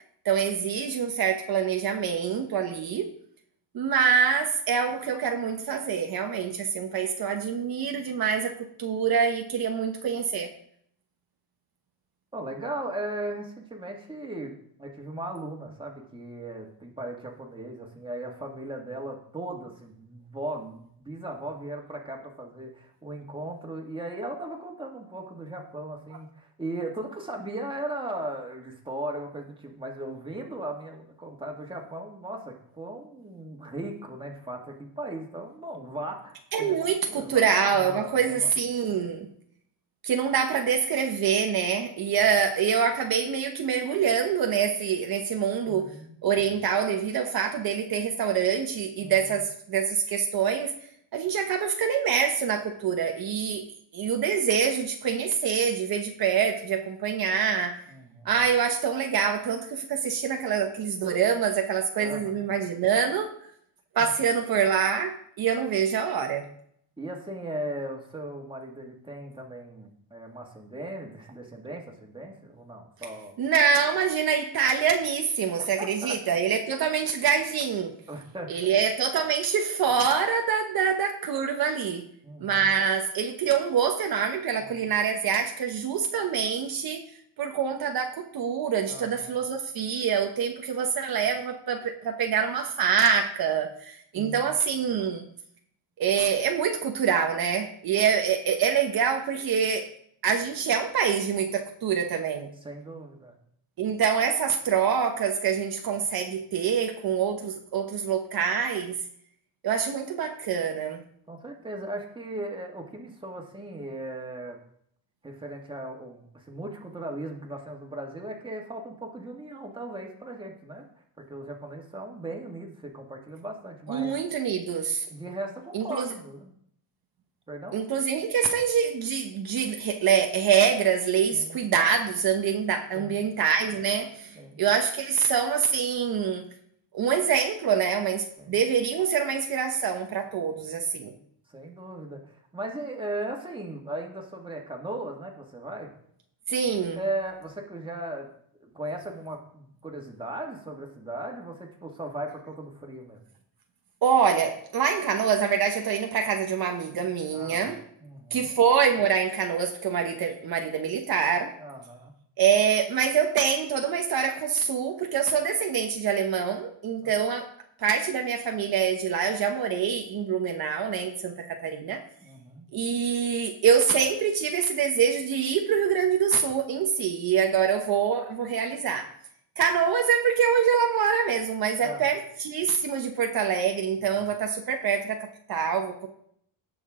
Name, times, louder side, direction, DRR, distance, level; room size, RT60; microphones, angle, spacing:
voice 1, 0.2-3.1 3.7-8.5 8.8-10.5 36.5-39.3 40.0-45.9 46.2-50.7 51.1-53.6 53.9-57.8 58.2-63.3 63.9-66.4 73.4-77.9 78.5-82.1 82.4-87.0 87.4-95.2 96.0-99.9 100.2-102.5 103.8-109.0 109.6-111.0 123.9-125.1 125.7-126.1 127.7-136.5 136.9-141.1 146.5-147.0 154.0-157.8 158.3-161.5 162.4-167.5 167.8-172.0 172.7-179.1 179.6-186.1, right 7 dB, 50° right, 4 dB, 1.1 m, -25 dB
voice 2, 12.3-14.5 14.8-36.8 37.0-38.5 42.1-42.3 45.7-46.2 49.0-49.4 57.9-58.3 62.0-62.4 64.0-64.1 67.0-73.4 75.6-76.4 78.1-78.8 82.2-82.7 84.6-84.9 88.9-89.4 94.2-94.5 102.6-103.4 111.3-114.6 115.2-120.8 121.2-124.1 125.1-126.5 127.5-127.8 131.3-131.6 132.9-133.3 134.4-134.6 138.4-138.6 141.5-145.9 146.9-148.3 148.6-153.2 157.3-157.7 158.0-158.5 161.6-162.1 167.0-167.1 172.2-172.7 181.8-182.1, right 1 dB, 10° right, 1 dB, 2.0 m, -37 dB
17.0 x 6.3 x 3.8 m, 0.66 s
cardioid pair, 120°, 45 cm